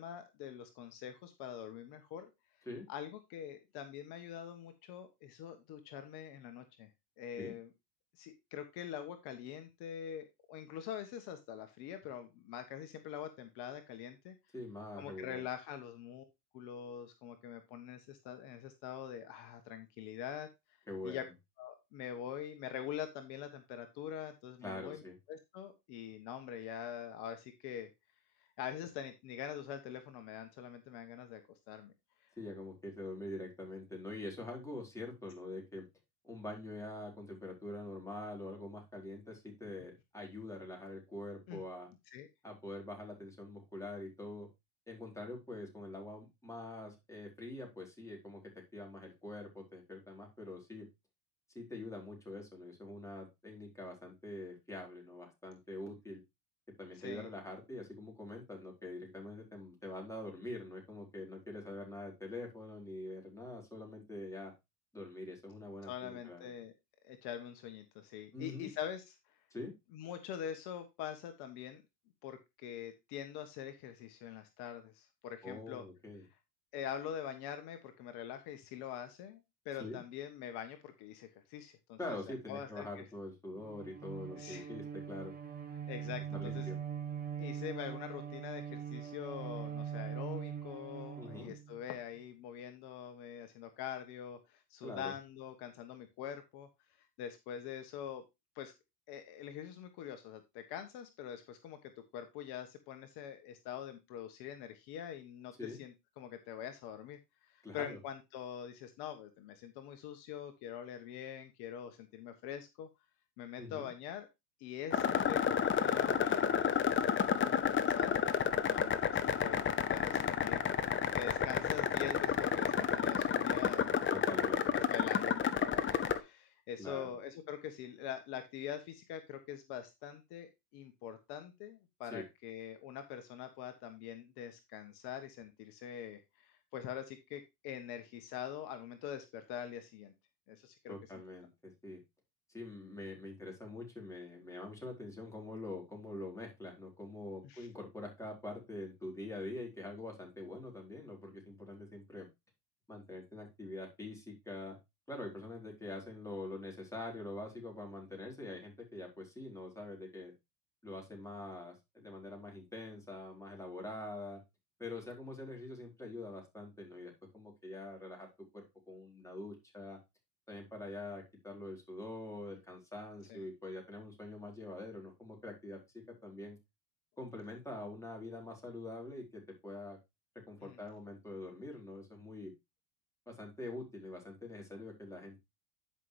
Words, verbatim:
tema de los consejos para dormir mejor, Sí, algo que también me ha ayudado mucho es o ducharme en la noche. sí, Eh, sí, creo que el agua caliente, o incluso a veces hasta la fría, pero ma casi siempre el agua templada, caliente, sí, más como que regular. relaja los músculos, como que me pone en ese esta en ese estado de, ah, tranquilidad, Qué y ya bueno. cuando me voy me regula también la temperatura, entonces me Claro, voy, me sí. acuesto y no, hombre, ya ahora sí que a veces hasta ni ni ganas de usar el teléfono me dan, solamente me dan ganas de acostarme. Sí, ya como que irte a dormir directamente, ¿no? Y eso es algo cierto, ¿no? De que un baño ya con temperatura normal o algo más caliente sí te ayuda a relajar el Mm, cuerpo, a, sí, a poder bajar la tensión muscular y todo. En contrario, pues con el agua más eh, fría, pues sí, es como que te activa más el cuerpo, te despierta más, pero sí, sí te ayuda mucho eso, ¿no? Eso es una técnica bastante fiable, ¿no? Bastante útil, que también te ayuda a sí, relajarte y así como comentas, ¿no? Que directamente te, te manda a dormir, no es como que no quieres saber nada de teléfono ni ver nada, solamente ya dormir, eso es una buena técnica, la verdad. solamente echarme un sueñito, sí. Y y, Ujú, ¿sabes? sí, Mucho de eso pasa también porque tiendo a hacer ejercicio en las tardes. Por ejemplo, oh, ok, Eh, hablo de bañarme porque me relaja y sí lo hace, pero sí, también me baño porque hice ejercicio. claro, Entonces, sí, acabo de tenés que hacer bajar ejercicio. todo el sudor y todo lo que hiciste, claro, Exacto. está Entonces, limpio. hice alguna rutina de ejercicio, no sé, aeróbico, y Ujú, estuve ahí moviéndome, haciendo cardio, claro, sudando, cansando mi cuerpo. Después de eso, pues, eh, el ejercicio es muy curioso, o sea, te cansas, pero después como que tu cuerpo ya se pone en ese estado de producir energía y no te sí, sientes como que te vayas a dormir. Pero en claro, cuanto dices: "No, pues, me siento muy sucio, quiero oler bien, quiero sentirme fresco", me meto a ujú, bañar y ese efecto que me da bañarme después de una rutina pesada, no, hombre, es que te hace sentir que descansas diez veces lo que descansarías un día totalmente, bailando. Entonces, claro, eso eso creo que sí, la la actividad física creo que es bastante importante sí, para que una persona pueda también descansar y sentirse, pues, ahora sí que energizado al momento de despertar al día siguiente. Eso sí creo que es importante. totalmente, sí. Sí, me, me interesa mucho y me, me llama mucho la atención cómo lo, cómo lo mezclas, ¿no? Cómo incorporas cada parte en tu día a día y que es algo bastante bueno también, ¿no? Porque es importante siempre mantenerte en actividad física. Claro, hay personas de que hacen lo, lo necesario, lo básico para mantenerse y hay gente que ya pues sí, ¿no? Sabes de que lo hace más, de manera más intensa, más elaborada, pero sea como sea el ejercicio siempre ayuda bastante, ¿no? Y después como que ya relajar tu cuerpo con una ducha también para ya quitarlo del sudor, del Sí, cansancio y pues ya tener un sueño más llevadero, ¿no? Como que la actividad física también complementa a una vida más saludable y que te pueda reconfortar al momento de dormir, ¿no? Eso es muy bastante útil y bastante necesario que la gente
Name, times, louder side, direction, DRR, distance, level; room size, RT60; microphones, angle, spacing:
voice 1, 0.0-2.3 2.9-6.9 7.2-7.7 8.2-14.3 15.0-16.2 16.5-20.5 21.0-21.2 21.6-25.0 25.3-27.9 28.6-31.4 31.7-31.9 41.5-41.6 42.1-42.3 57.0-57.3 65.8-66.7 67.0-69.2 69.9-71.8 72.2-75.8 76.7-82.2 82.5-83.0 84.4-84.7 85.9-86.7 87.4-96.7 97.2-98.2 98.5-98.7 99.1-101.8 102.1-107.2 107.5-112.9 113.4-114.3 114.6-118.2 118.7-120.6 121.1-124.4 124.7-140.1 140.5-140.9 147.4-147.7 173.3-173.4 180.6-180.8, left 9 dB, 55° left, 7 dB, 1.4 m, -44 dB
voice 2, 14.5-15.4 20.9-21.2 24.6-25.1 32.4-35.8 36.2-41.9 42.4-44.5 44.9-48.4 48.7-50.9 51.5-56.2 56.8-64.5 64.9-66.5 68.3-68.7 69.5-69.7 75.4-76.2 79.8-80.0 82.0-85.3 86.0-86.8 91.2-91.5 94.8-95.1 105.6-105.8 107.6-108.0 113.6-113.9 124.1-124.8 126.8-127.1 132.1-132.2 140.9-142.0 142.5-152.3 152.9-154.8 155.1-160.3 160.8-164.4 164.8-170.0 170.5-176.6 177.2-180.0 180.5-182.5 183.3-185.4, left 2 dB, 5° left, 0 dB, 4.6 m, -45 dB
Bowed string instrument, 83.6-92.0, right 8 dB, 20° right, 2.1 m, -42 dB
sound 1, 114.9-126.2, left 8 dB, 25° left, 1.0 m, -31 dB
11.0 x 5.7 x 3.2 m, 0.22 s
hypercardioid pair, 95°, 46 cm